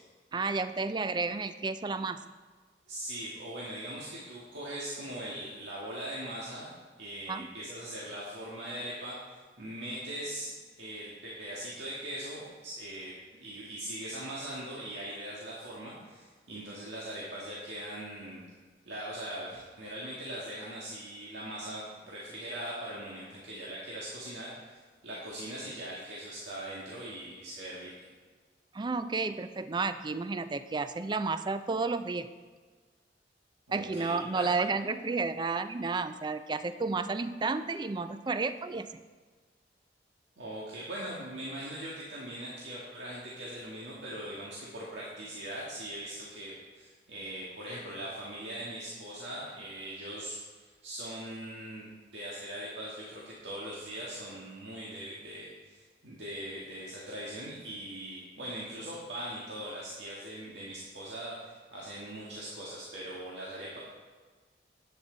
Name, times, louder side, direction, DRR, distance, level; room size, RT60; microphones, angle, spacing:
voice 1, 0.3-2.2 7.3-7.5 28.7-32.3 33.7-38.9, right 4 dB, 25° right, 11 dB, 0.4 m, -31 dB
voice 2, 2.9-6.7 7.0-18.4 18.8-28.1 33.7-34.5 40.4-63.8, right 1 dB, 80° right, -6 dB, 1.8 m, -41 dB
11.0 x 8.6 x 4.0 m, 1.4 s
head